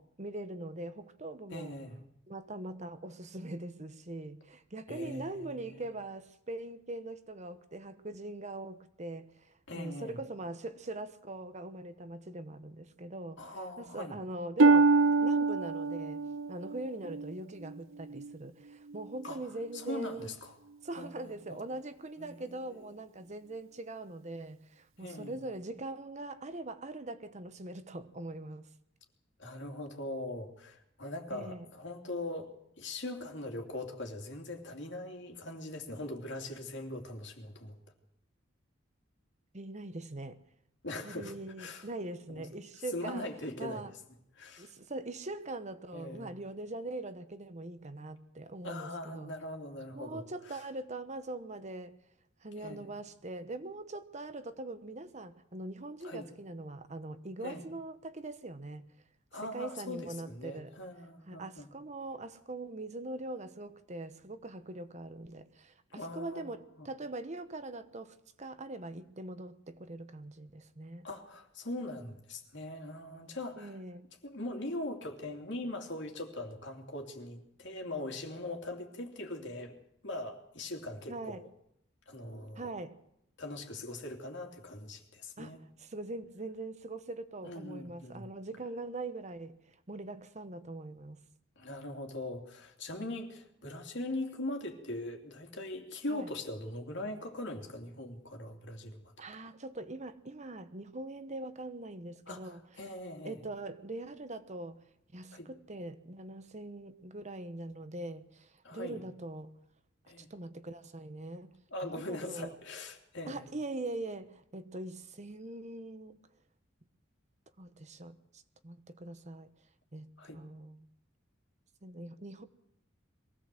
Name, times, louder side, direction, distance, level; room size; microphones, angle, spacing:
voice 1, 0.0-1.7 2.3-14.9 15.2-16.2 16.5-20.3 20.8-28.7 31.3-31.7 39.5-40.4 41.0-43.3 43.6-43.9 44.6-49.3 49.9-52.0 52.4-58.9 59.4-60.7 61.3-71.1 73.6-74.1 81.1-81.4 82.6-83.0 85.4-91.2 96.1-96.3 99.2-102.9 103.2-104.8 105.1-109.6 110.2-111.6 111.8-112.5 113.3-116.2 117.6-119.5 119.9-120.9 121.8-122.4, right 2 dB, 35° right, 1.0 m, -42 dB
voice 2, 1.5-2.0 4.9-5.9 9.7-10.2 13.4-14.2 19.2-19.4 19.7-20.5 21.0-21.6 22.2-22.9 25.0-25.4 29.4-32.5 32.8-37.8 40.8-41.8 42.3-42.5 42.9-43.8 44.4-44.7 45.9-46.3 48.6-50.6 52.6-52.9 56.0-56.3 57.4-57.6 59.3-61.7 65.9-66.5 66.8-66.9 71.0-73.8 74.2-79.7 80.0-81.5 82.1-82.7 83.4-85.6 87.4-88.3 91.6-99.1 102.3-103.4 105.3-105.5 108.6-109.0 110.1-110.3 111.7-113.5 120.2-120.4, left 1 dB, 65° left, 2.9 m, -41 dB
Harp, 14.6-18.3 18.9-19.3 19.9-20.0, right 4 dB, 85° right, 0.7 m, -26 dB
22.5 x 16.5 x 7.6 m
head